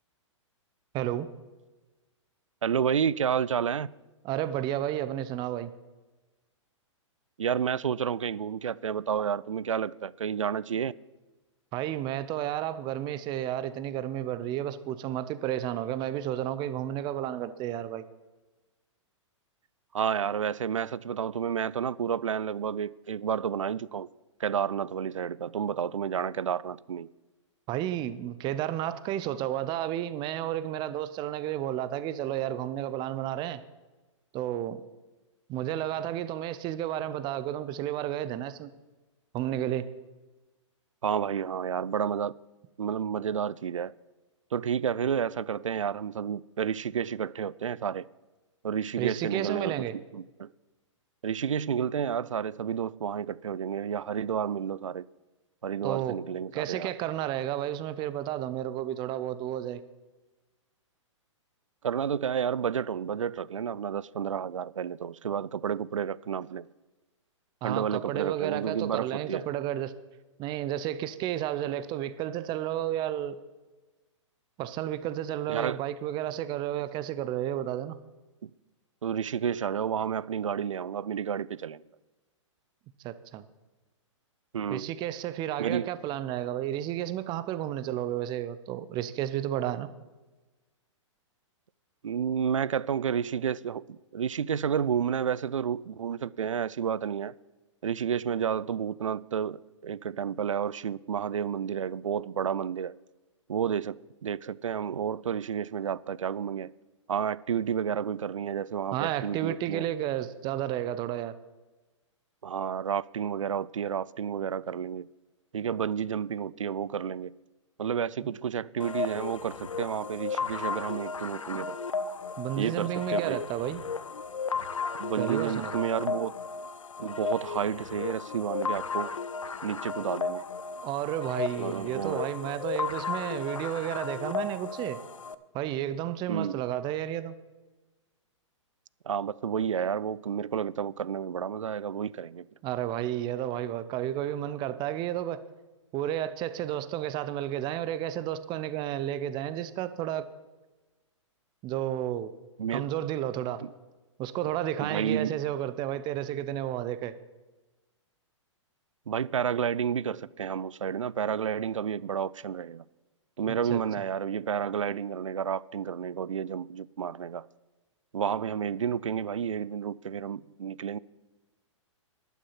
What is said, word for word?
Hello. Hello भाई, क्या हाल चाल है। अरे बढ़िया भाई, अपने सुना भाई। यार मैं सोच रहा हूँ कहीं घूम के आते हैं। बताओ यार, तुम्हें क्या लगता है, कहीं जाना चाहिए। भाई मैं तो यार, आप गर्मी से यार, इतनी गर्मी बढ़ रही है, बस पूछो मत ही, परेशान हो गया। मैं भी सोच रहा हूँ कहीं घूमने का प्लान करते हैं यार भाई। हाँ यार, वैसे मैं सच बताऊँ तुम्हें, मैं तो ना पूरा प्लान लगभग एक एक बार तो बना ही चुका हूँ केदारनाथ वाली साइड का। तुम बताओ, तुम्हें जाना केदारनाथ की नहीं। भाई केदारनाथ का ही सोचा हुआ था। अभी मैं और एक मेरा दोस्त चलने के लिए बोल रहा था कि चलो यार घूमने का प्लान बना रहे हैं। तो मुझे लगा था कि तुम्हें इस चीज के बारे में पता है, कि तुम पिछली बार गए थे ना इसमें घूमने के लिए। हाँ भाई, हाँ यार, बड़ा मजा, मतलब मजेदार चीज है। तो ठीक है, फिर ऐसा करते हैं यार, हम सब ऋषिकेश इकट्ठे होते हैं सारे, और ऋषिकेश से ऋषिकेश में निकलने का मिलेंगे। कुछ। ऋषिकेश निकलते हैं यार, सारे सभी दोस्त वहां इकट्ठे हो जाएंगे, या हरिद्वार मिल लो सारे। हरिद्वार से तो निकलेंगे सारे कैसे क्या यार। करना रहेगा भाई उसमें, फिर बता दो मेरे को भी, थोड़ा बहुत वो हो जाए। करना तो क्या है यार, बजट बजट रख लेना अपना दस पंद्रह हजार, पहले तो उसके बाद कपड़े कुपड़े रखना अपने। ठंड हाँ वाले कपड़े कपड़े रख लेना वगैरह का क्योंकि तो कर बर्फ लेंगे, होती है। कपड़े का एडजस्ट। नहीं, जैसे किसके हिसाब से, लाइक तो व्हीकल से चल रहे हो या पर्सनल व्हीकल से चल रहे हो यार या बाइक वगैरह से कर रहे हो या कैसे कर रहे हो, ये बता देना। तो ऋषिकेश आ जाओ, वहां मैं अपनी गाड़ी ले आऊंगा, अपनी गाड़ी पे चलेंगे। अच्छा अच्छा। हम्म। ऋषिकेश से फिर आगे का मेरी क्या प्लान रहेगा भाई? ऋषिकेश में कहाँ पर घूमने चलोगे वैसे? तो ऋषिकेश भी तो बड़ा है ना। मैं कहता हूँ कि ऋषिकेश ऋषिकेश अगर घूमना है वैसे तो रू- घूम सकते हैं, ऐसी बात नहीं है। ऋषिकेश में ज्यादा तो भूतनाथ एक टेम्पल है, और शिव महादेव मंदिर है, बहुत बड़ा मंदिर है। वो दे सक देख सकते हैं हम। और तो ऋषिकेश में जाता क्या घूमेंगे। हाँ, एक्टिविटी वगैरह कोई करनी है, जैसे वहाँ हाँ, पे एक्टिविटी एक्टिविटी होती के है। लिए क- ज्यादा रहेगा थोड़ा यार। हाँ, राफ्टिंग वगैरह होती है, राफ्टिंग वगैरह कर लेंगे। ठीक है, बंजी जंपिंग होती है, वो कर लेंगे। मतलब ऐसी कुछ कुछ एक्टिविटीज हैं, वो कर सकते हैं वहाँ पे ऋषिकेश, अगर हम एक दिन रुकेंगे तो बंजी ये कर जंपिंग सकते में हैं क्या भाई। रहता है भाई? बंजी पहली बार सुना। जंपिंग में यार, बहुत बहुत हाइट से रस्सी बांध के आपको नीचे कूदा देंगे। और भाई और ये तो, भाई वो मैं तो एक तो इसमें वीडियो वगैरह देखा मैंने कुछ से। भाई एकदम से मस्त हम्म। लगा था यार ये तो। हाँ, बस वही है यार, वो मेरे को लगता है वो करने में बड़ा मजा आएगा, वही करेंगे फिर। अरे भाई ये तो भाई, कभी कभी मन करता है कि ये तो पूरे अच्छे अच्छे दोस्तों के साथ मिलके जाएं, और एक ऐसे दोस्त को निक- लेके जाएं जिसका थोड़ा, जो मेरे कमजोर दिल हो थोड़ा, उसको थोड़ा दिखाएं कि भाई ऐसे ऐसे वो करते हैं भाई, तेरे से कितने वो देखे। भाई पैराग्लाइडिंग भी कर सकते हैं हम उस साइड ना, पैराग्लाइडिंग का भी एक बड़ा ऑप्शन रहेगा। तो मेरा भी अच्छा मन अच्छा। है यार, ये पैराग्लाइडिंग करने का, राफ्टिंग करने का, और ये जंप जुप मारने का। वहां पे हम एक दिन रुकेंगे भाई, एक दिन रुक के फिर हम निकलेंगे।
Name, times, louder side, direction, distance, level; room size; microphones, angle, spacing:
voice 1, 0.9-1.3 4.2-5.7 11.7-18.1 27.7-33.6 34.3-34.8 35.5-38.7 39.3-39.9 49.0-49.9 55.8-56.1 56.5-59.8 67.6-69.9 70.4-73.4 74.6-78.0 83.0-83.4 84.7-89.9 108.9-111.3 118.2-118.3 122.4-123.8 125.2-125.7 130.8-135.0 135.5-137.3 142.6-145.4 145.9-150.3 151.6-152.3 152.7-153.6 154.2-157.2 163.7-163.8, right 12 dB, 30° right, 0.6 m, -32 dB
voice 2, 2.6-3.9 7.4-10.9 19.9-24.1 24.4-27.1 41.0-42.3 42.8-43.9 44.5-48.1 48.6-50.5 51.2-55.1 55.6-56.9 61.8-66.7 67.6-69.4 75.5-75.8 78.4-78.5 79.0-81.8 84.5-84.9 85.6-85.9 92.0-97.3 97.8-103.0 103.5-106.7 107.1-109.8 112.4-115.1 115.5-117.3 117.8-121.8 122.6-123.4 125.0-126.4 127.0-129.1 129.6-130.4 131.6-132.3 136.3-136.6 139.1-142.5 152.6-152.9 153.6-153.7 154.8-155.4 159.1-162.8 163.4-167.5 168.1-171.0, right 8 dB, 80° right, 0.4 m, -30 dB
sound 1, 118.8-135.3, left 5 dB, 85° left, 0.6 m, -34 dB
11.5 x 9.2 x 5.7 m
figure-of-eight pair, 115°, 16 cm